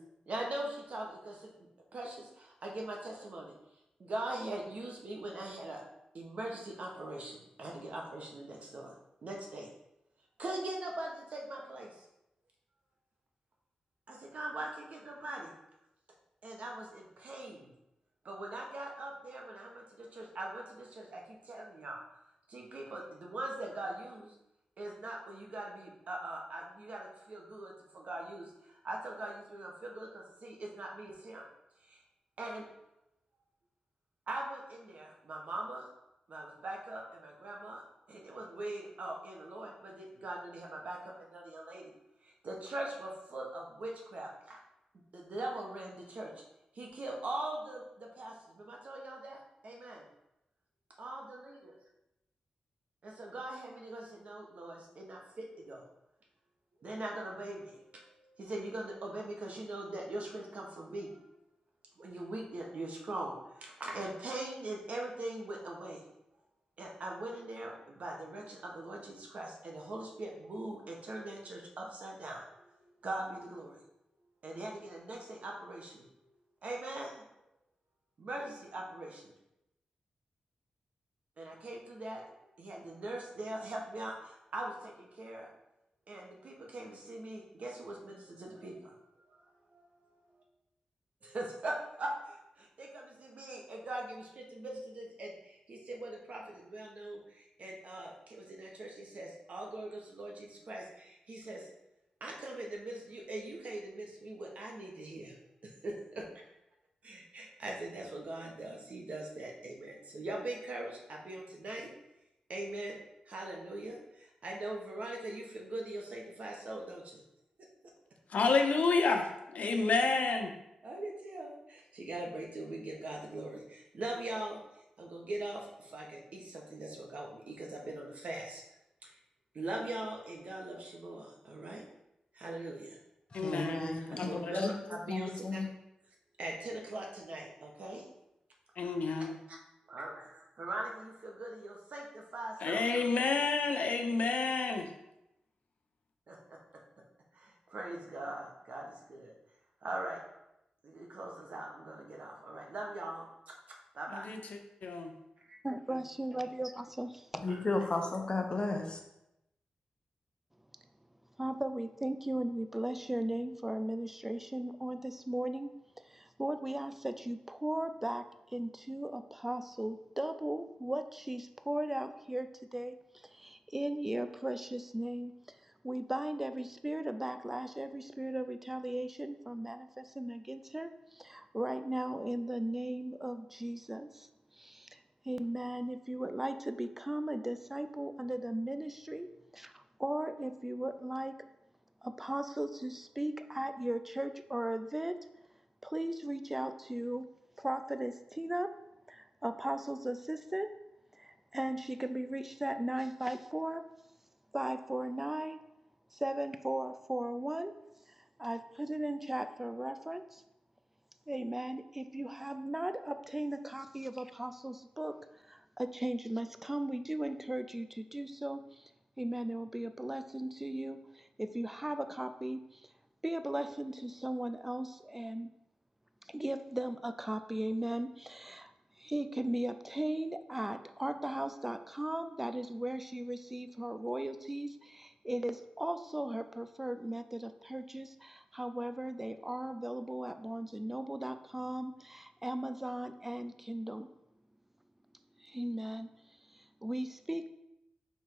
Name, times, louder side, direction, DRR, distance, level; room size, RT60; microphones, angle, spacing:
voice 1, 0.3-1.5 1.9-3.5 4.0-5.8 6.1-8.9 9.2-9.7 10.4-12.1 14.1-15.5 16.4-17.7 18.2-22.2 22.5-24.3 24.8-31.4 31.9-32.0 32.4-32.7 34.3-35.9 36.3-37.8 38.1-41.9 42.2-44.6 45.1-46.4 46.7-50.0 51.0-51.8 53.0-55.8 56.8-61.3 62.0-66.0 66.8-73.8 74.4-76.1 76.6-77.2 78.2-79.3 81.4-82.2 82.5-85.5 86.1-89.5 89.7-90.4 91.2-101.7 102.2-105.3 105.8-106.0 107.0-111.9 112.5-113.0 113.3-117.2 117.6-117.9 119.7-119.8 120.8-124.6 125.0-128.6 129.0-129.2 129.5-131.8 132.3-133.0 134.1-135.6 136.4-138.0 139.5-139.6 139.9-143.0 146.3-146.6 147.3-149.3 149.8-150.2 150.8-154.3 155.4-155.6 157.5-157.6, right 1 dB, 65° right, 0 dB, 1.3 m, -42 dB
voice 2, 118.3-120.5 133.4-134.5 138.8-139.4 142.6-144.9 154.1-154.4 154.8-155.1, left 4 dB, 75° left, 5 dB, 0.7 m, -30 dB
voice 3, 133.4-134.7 135.1-135.7 157.4-159.0, left 3 dB, 40° left, 3 dB, 0.9 m, -34 dB
voice 4, 155.6-157.3 161.4-165.7 166.1-168.2 168.5-175.3 175.8-184.3 184.6-189.3 189.5-191.3 192.0-195.2 195.8-197.3 197.6-198.7 199.1-200.7 201.1-203.8 204.5-205.6 206.1-207.7 208.4-210.4 211.3-215.2 215.5-218.9 219.2-222.8 223.2-225.5 226.3-228.7 229.0-244.1 245.4-246.1 246.5-247.5, right 1 dB, 10° right, 9 dB, 0.4 m, -37 dB
5.7 x 3.6 x 4.6 m, 0.88 s
wide cardioid pair, 95°, 3 cm